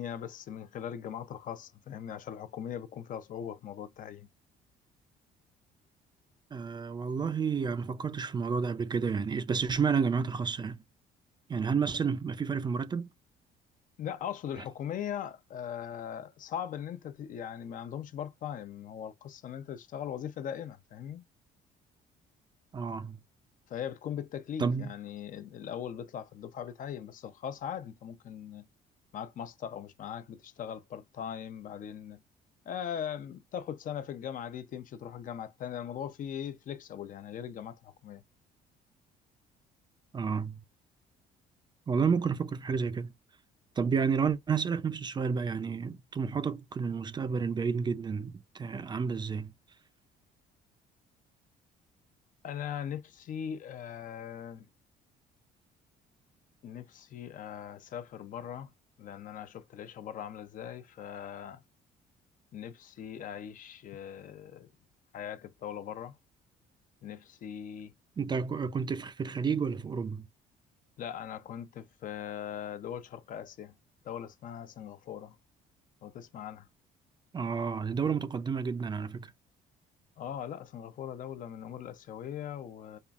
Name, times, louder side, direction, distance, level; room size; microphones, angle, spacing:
voice 1, 0.0-4.3 14.0-21.2 23.7-28.7 29.1-32.2 32.7-38.2 52.4-54.7 56.6-58.7 59.0-61.6 62.5-64.7 65.1-66.2 67.0-67.9 71.0-73.7 74.0-75.4 76.0-76.7 80.2-83.0, left 9 dB, 50° left, 0.6 m, -40 dB
voice 2, 6.5-10.8 11.5-13.1 22.7-23.2 24.6-24.9 40.1-40.6 41.9-43.1 43.8-49.5 68.2-70.3 77.3-79.3, right 6 dB, 25° right, 0.4 m, -30 dB
5.4 x 2.4 x 2.4 m
cardioid pair, 110°, 17 cm